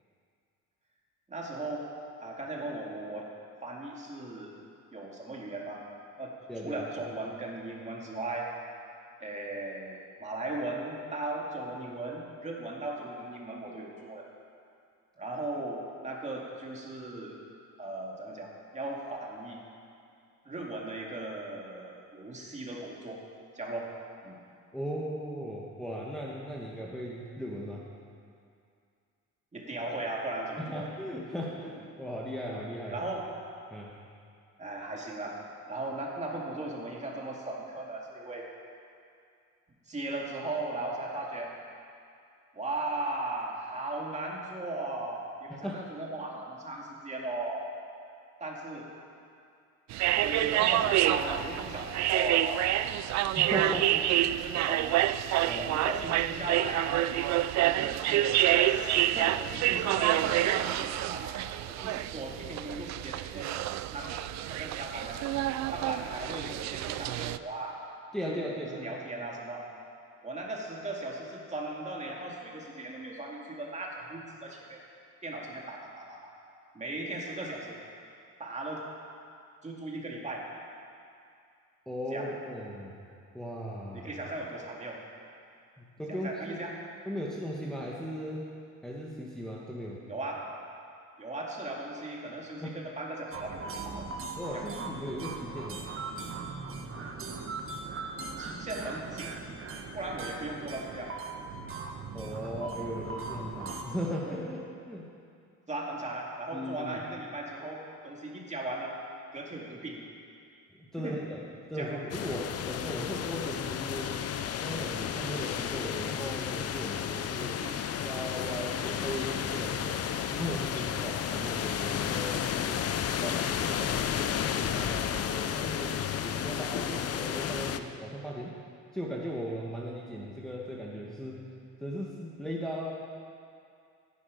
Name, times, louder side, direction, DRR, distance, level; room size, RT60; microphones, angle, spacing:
voice 1, 1.3-1.9 2.2-3.3 3.6-4.6 4.9-5.9 6.2-6.3 6.6-8.5 9.2-14.3 15.2-17.4 17.8-19.6 20.5-23.2 23.5-23.9 24.2-24.4 29.5-30.9 31.6-31.7 32.9-33.3 34.6-35.4 35.7-38.5 39.9-41.5 42.5-47.7 48.4-48.9 50.2-52.7 53.6-55.0 55.6-56.9 57.7-65.3 65.7-67.8 68.3-69.7 70.2-74.8 75.2-76.3 76.7-77.8 78.4-78.8 79.6-80.5 82.1-82.3 83.9-85.0 86.2-86.8 90.1-90.5 91.2-94.1 94.5-94.7 98.4-99.3 99.9-101.2 105.7-109.0 109.3-110.1 111.0-111.2 111.8-112.0 117.6-117.8, right 2 dB, 25° right, -1 dB, 2.3 m, -37 dB
voice 2, 6.5-6.9 24.7-27.9 30.6-33.0 33.7-33.9 45.6-45.8 53.3-54.0 55.5-55.7 68.1-68.8 81.9-82.9 83.3-84.1 85.8-86.6 87.0-88.5 88.8-90.0 92.6-92.7 94.3-95.8 102.1-105.1 106.5-107.0 110.8-111.4 111.7-114.2 114.6-117.6 118.0-120.0 120.3-122.9 123.1-128.6 128.9-131.4 131.8-132.9, equal, ahead, -5 dB, 1.6 m, -37 dB
sound 1, 49.9-67.4, right 14 dB, 65° right, 0.4 m, -28 dB
Dial Error, 93.3-103.8, right 4 dB, 45° right, 1.4 m, -39 dB
sound 2, 112.1-127.8, left 9 dB, 50° left, 0.7 m, -32 dB
15.5 x 10.0 x 5.3 m, 2.4 s
cardioid pair, 110°, 31 cm